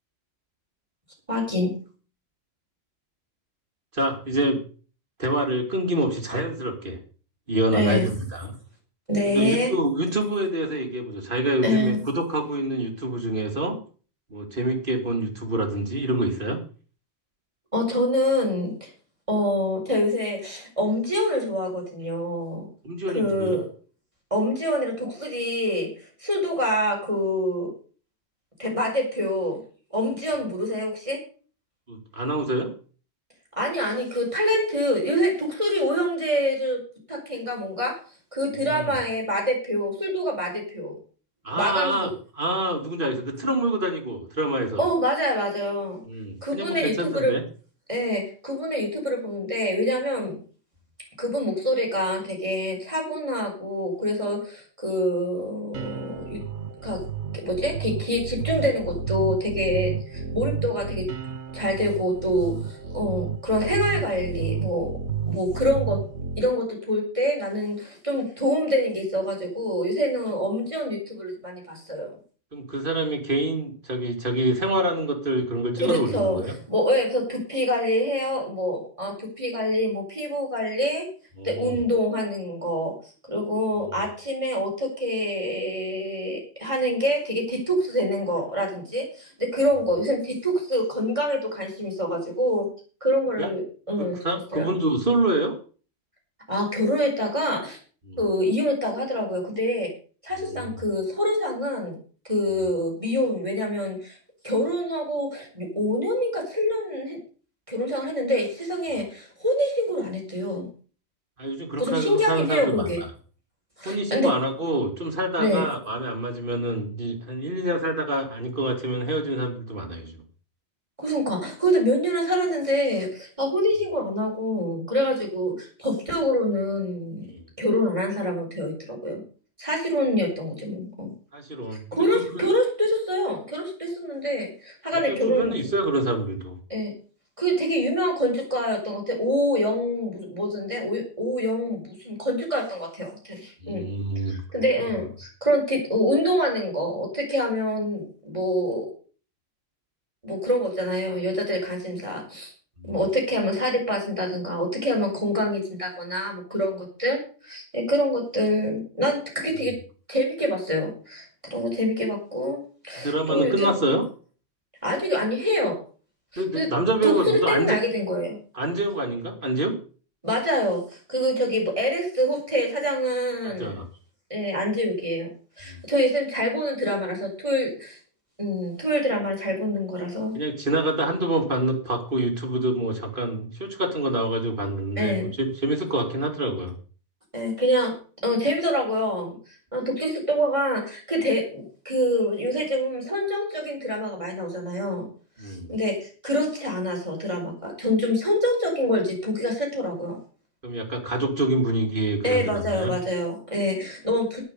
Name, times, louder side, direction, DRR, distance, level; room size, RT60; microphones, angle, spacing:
voice 1, 1.3-1.8 7.7-8.1 9.1-9.7 11.6-12.0 17.7-18.9 19.3-22.7 23.1-23.6 24.3-25.9 26.2-27.7 28.6-29.6 29.9-31.2 33.6-36.8 37.1-38.0 38.3-41.0 41.5-42.1 44.8-46.0 46.4-47.4 47.9-50.4 51.2-56.4 56.8-57.0 57.4-61.1 61.5-64.9 65.3-66.0 66.4-72.1 75.8-76.4 76.7-81.0 81.4-82.9 83.3-92.7 93.0-94.2 94.5-94.7 96.5-97.8 98.2-99.9 100.2-102.0 102.3-104.2 104.4-107.2 107.7-110.7 111.8-113.0 113.8-114.3 115.4-115.7 121.0-127.3 127.6-129.2 129.6-131.1 131.9-135.7 136.7-136.9 137.4-143.8 144.3-148.9 150.2-152.5 152.8-159.7 160.1-161.2 161.5-163.8 164.8-165.8 166.3-166.7 167.0-168.4 170.2-173.8 174.3-175.3 175.6-178.0 178.4-180.4 185.0-185.3 187.3-188.0 188.2-189.4 189.7-195.1 195.4-200.2 202.2-204.4, equal, 30° right, -1 dB, 5.0 m, -26 dB
voice 2, 3.9-4.6 5.2-7.0 7.5-8.5 9.3-13.8 14.3-16.6 22.8-23.6 31.9-32.7 38.6-38.9 41.4-44.8 46.1-47.4 72.5-76.5 81.4-81.8 93.4-93.5 94.0-95.6 98.1-98.2 100.4-100.7 111.4-112.9 113.8-120.2 127.3-127.4 131.3-131.8 132.1-132.2 134.9-136.6 143.6-144.4 152.8-153.0 163.0-164.0 166.4-167.8 168.5-169.7 173.6-173.8 175.7-175.8 180.3-186.7 195.4-195.7 200.6-202.9, right 1 dB, 50° right, 3 dB, 3.0 m, -26 dB
sound 1, 55.7-66.4, right 7 dB, 90° right, 1.2 m, -31 dB
9.9 x 9.6 x 6.6 m, 0.38 s
omnidirectional pair, 1.1 m